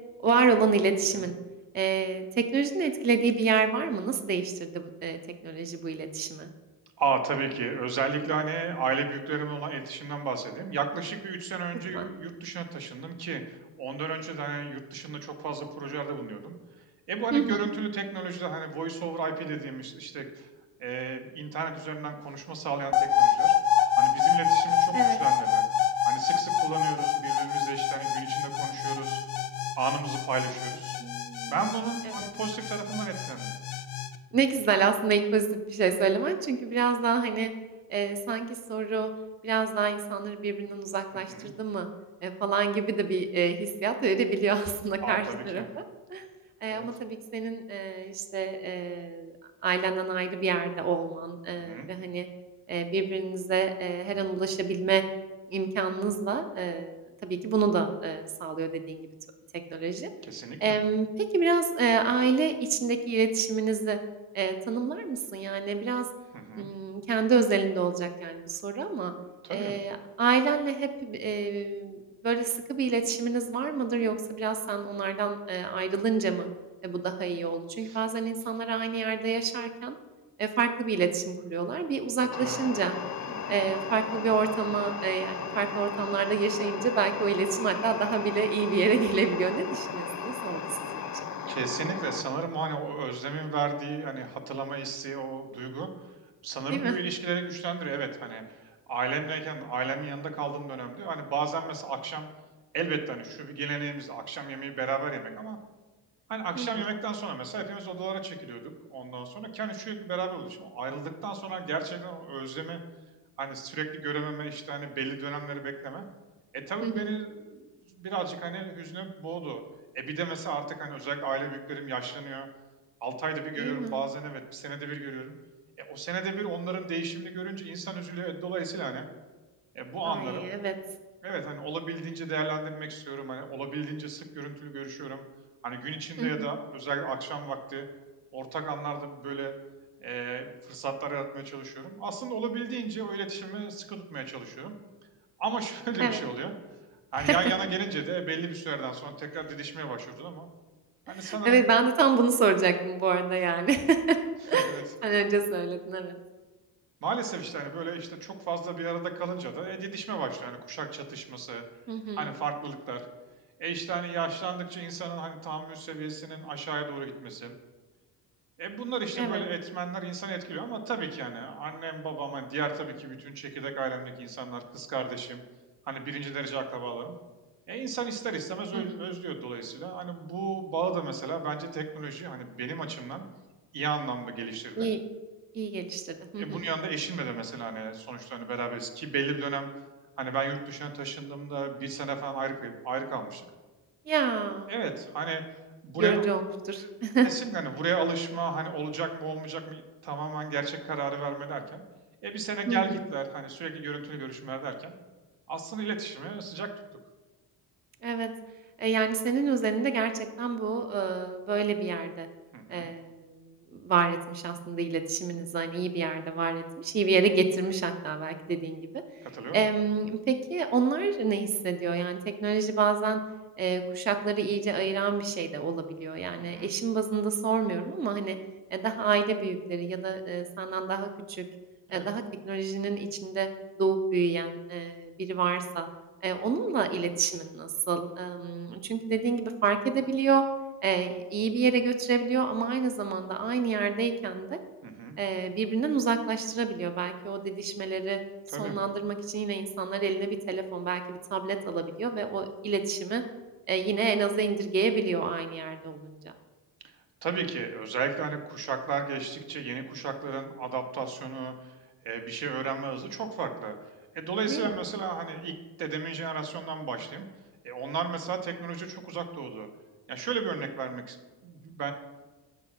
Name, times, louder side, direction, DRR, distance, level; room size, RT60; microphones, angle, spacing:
voice 1, 0.2-1.3 1.7-6.5 11.9-12.1 17.3-17.7 24.9-25.2 31.0-32.3 34.3-37.5 37.9-39.1 39.4-41.9 42.2-45.8 46.1-46.3 46.6-49.3 49.6-52.3 52.7-55.0 55.5-59.0 59.7-60.1 60.6-64.0 64.3-66.1 66.6-69.1 69.5-76.5 76.8-80.0 80.4-82.9 83.5-91.1 96.7-97.0 106.6-106.7 116.8-117.1 123.6-124.0 130.1-130.7 136.2-136.5 146.0-146.2 147.2-147.4 151.1-154.2 154.5-156.2 161.9-162.3 169.2-169.4 178.7-179.0 184.8-185.0 185.5-186.7 194.1-194.7 196.0-197.3 202.7-203.0 208.0-208.3 208.8-212.3 212.7-219.0 219.5-223.2 223.6-228.4 228.7-231.4 231.9-233.5 233.8-235.9 236.2-240.4 240.8-244.6 245.2-248.2 248.6-253.2 253.7-256.3 264.5-264.8, right 5 dB, 25° right, 9 dB, 0.4 m, -28 dB
voice 2, 7.0-16.5 17.1-20.5 20.8-23.5 24.0-25.6 26.0-29.2 29.8-30.9 31.5-33.5 41.3-41.5 45.0-45.7 46.7-46.9 51.6-51.9 60.3-60.8 66.3-66.7 69.4-69.8 77.8-78.0 82.2-82.7 83.3-83.6 91.5-96.1 96.4-102.3 102.7-105.6 106.3-112.8 113.4-116.0 116.5-119.6 119.9-122.5 123.0-125.3 125.8-129.0 129.7-130.5 131.2-135.2 135.6-137.8 138.3-139.5 140.0-144.8 145.4-146.5 147.1-150.5 151.1-151.6 154.5-154.8 157.0-161.6 162.2-163.1 163.6-167.5 168.6-175.4 175.9-177.1 177.7-183.2 183.7-184.9 186.4-189.7 190.2-193.5 194.7-195.4 195.8-196.2 196.8-196.9 197.2-201.8 202.2-204.9 205.5-206.7 212.5-212.9 219.3-219.6 226.3-226.7 231.9-232.1 244.8-245.2 248.5-248.8 257.2-261.8 262.0-263.7 264.1-265.5 265.8-267.3 267.6-269.7 270.1-271.9, right 6 dB, 70° right, 7 dB, 0.8 m, -34 dB
sound 1, 22.9-34.1, left 11 dB, 90° left, 0.6 m, -26 dB
sound 2, 82.3-92.2, left 8 dB, 45° left, 0.5 m, -36 dB
5.9 x 3.9 x 5.7 m, 1.2 s
cardioid pair, 110°, 40 cm